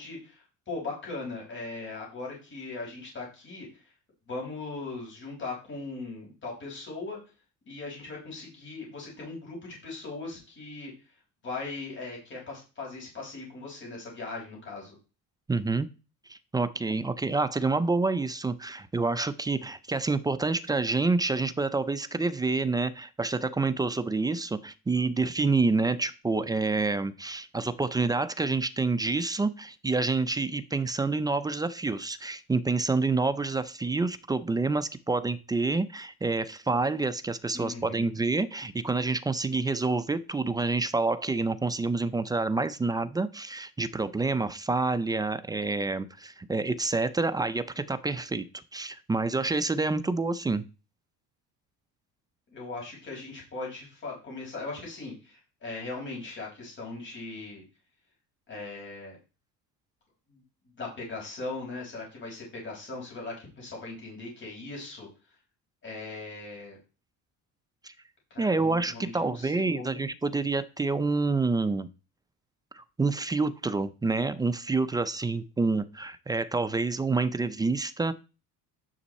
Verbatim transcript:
de, pô, bacana, é, agora que a gente está aqui, vamos juntar com tal pessoa e a gente vai conseguir, você ter um grupo de pessoas que vai, é, quer pas- fazer esse passeio com você, nessa viagem, no caso. Uhum. Ok, ok. Ah, seria uma boa isso. Eu acho que, que assim, importante pra gente, a gente poder talvez escrever, né? Acho que você até comentou sobre isso e definir, né? Tipo, é, as oportunidades que a gente tem disso e a gente ir pensando em novos desafios. Em pensando em novos desafios, problemas que podem ter, é, falhas que as pessoas podem Uhum. ver, e quando a gente conseguir resolver tudo, quando a gente falar, ok, não conseguimos encontrar mais nada de problema, falha, é, é, etcétera, aí é porque tá perfeito. Mas eu achei essa ideia muito boa, sim. Eu acho que a gente pode fa- começar. Eu acho que assim, é, realmente a questão de da pegação, né? Será que vai ser pegação? Será que o pessoal vai entender que é isso? É, cara, É, eu eu acho que realmente não sei talvez a como. gente poderia ter um. um filtro, né? Um filtro assim com é, talvez uma entrevista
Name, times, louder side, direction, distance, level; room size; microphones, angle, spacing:
voice 1, 0.0-3.8 4.3-7.2 7.7-10.9 11.4-15.0 37.5-38.1 52.5-57.6 58.5-59.2 60.3-60.4 60.8-65.1 65.8-66.8 68.3-70.0, left 3 dB, 30° left, 5.0 m, -39 dB
voice 2, 15.5-15.9 16.3-48.4 48.7-50.6 67.8-67.9 68.4-71.9 72.7-78.1, right 3 dB, 10° right, 0.3 m, -28 dB
9.9 x 6.2 x 4.1 m
cardioid pair, 160°, 37 cm